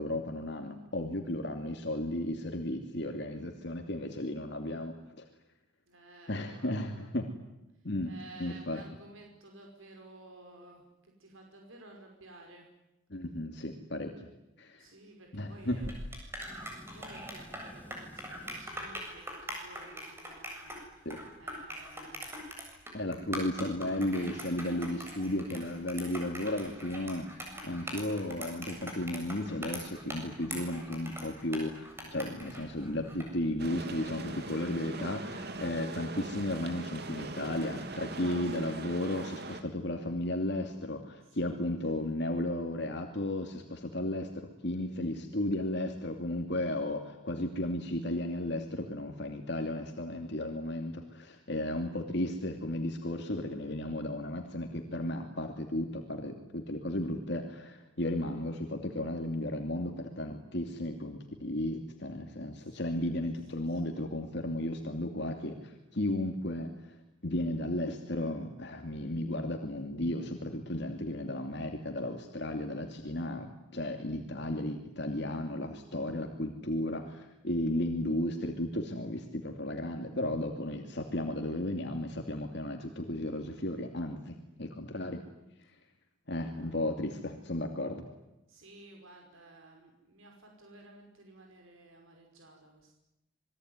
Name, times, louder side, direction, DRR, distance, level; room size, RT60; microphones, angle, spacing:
voice 1, 0.0-5.2 6.3-7.3 7.8-8.1 8.4-8.8 13.1-14.3 14.6-14.9 15.3-15.8 21.0-21.2 22.9-27.3 27.6-67.0 67.2-85.2 86.3-88.0, left 1 dB, 55° left, 4 dB, 2.7 m, -34 dB
voice 2, 5.9-7.1 8.0-12.7 14.8-15.9 16.3-22.3 23.3-23.7 41.2-41.6 51.5-52.0 62.6-63.1 63.7-63.8 84.4-84.8 86.5-86.8 88.5-92.9, right 2 dB, 80° right, 2 dB, 5.5 m, -54 dB
sound 1, 15.6-33.4, equal, 10° right, 7.7 m, -43 dB
sound 2, 16.3-19.5, equal, 10° left, 2.2 m, -52 dB
sound 3, 33.6-39.6, right 2 dB, 50° right, 2.9 m, -41 dB
27.5 x 22.5 x 9.7 m, 0.92 s
head